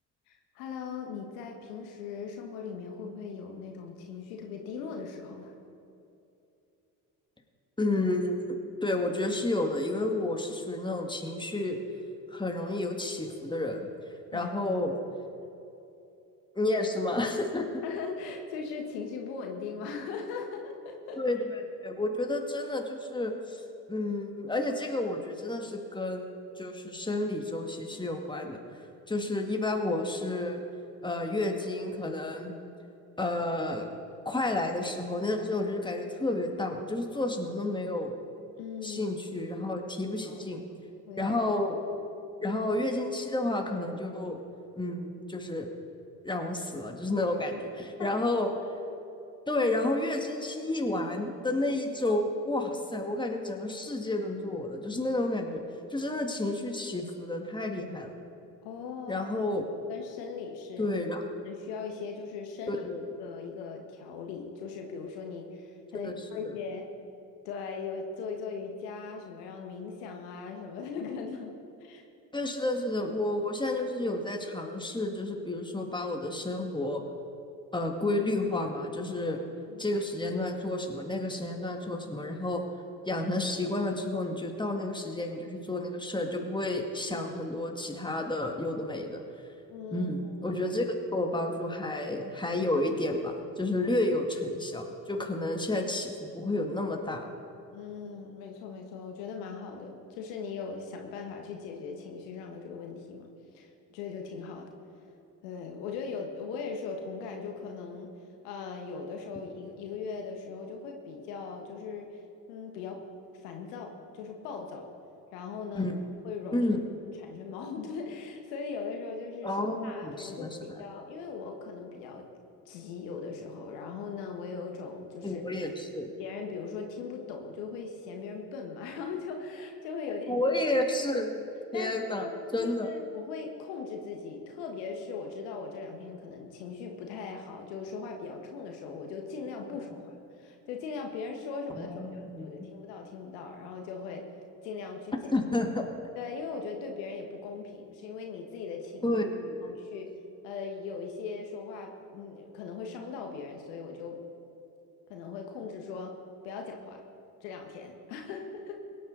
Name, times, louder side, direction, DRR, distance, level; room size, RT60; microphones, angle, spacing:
voice 1, 0.3-5.5 14.3-14.5 17.8-21.2 38.5-39.2 40.1-40.6 41.1-41.3 48.0-48.1 58.6-59.3 59.9-61.0 61.4-62.8 63.2-66.9 67.4-72.0 79.7-79.8 89.7-90.6 97.7-103.3 103.5-104.7 105.4-108.1 108.4-112.2 112.5-113.0 113.4-114.9 115.3-115.9 116.2-116.7 117.2-119.6 119.8-122.3 122.6-125.4 126.2-130.4 130.7-130.8 131.7-144.2 144.6-145.2 146.1-149.2 149.6-150.1 150.4-154.2 155.1-156.2 156.4-157.0 157.4-158.7, left 5 dB, 70° left, 3 dB, 1.7 m, -39 dB
voice 2, 7.8-8.4 8.8-11.8 12.3-13.9 14.3-15.0 16.6-17.8 21.1-23.6 23.9-30.6 31.0-32.5 33.2-33.9 34.3-38.1 38.8-40.6 41.2-41.8 42.4-44.4 44.8-45.7 46.2-48.5 49.5-55.6 55.9-58.2 59.1-59.6 60.8-61.2 62.7-63.0 66.0-66.5 72.3-77.0 77.7-79.4 79.8-82.6 83.1-89.2 89.9-90.8 91.1-97.3 115.7-116.0 116.5-116.8 119.4-120.8 125.2-126.1 130.1-131.4 131.7-132.3 132.5-132.9 141.7-142.7 145.3-145.9 149.0-149.7, left 2 dB, 10° left, 3 dB, 2.0 m, -31 dB
23.0 x 9.5 x 4.1 m, 2.8 s
hypercardioid pair, 55°, 49 cm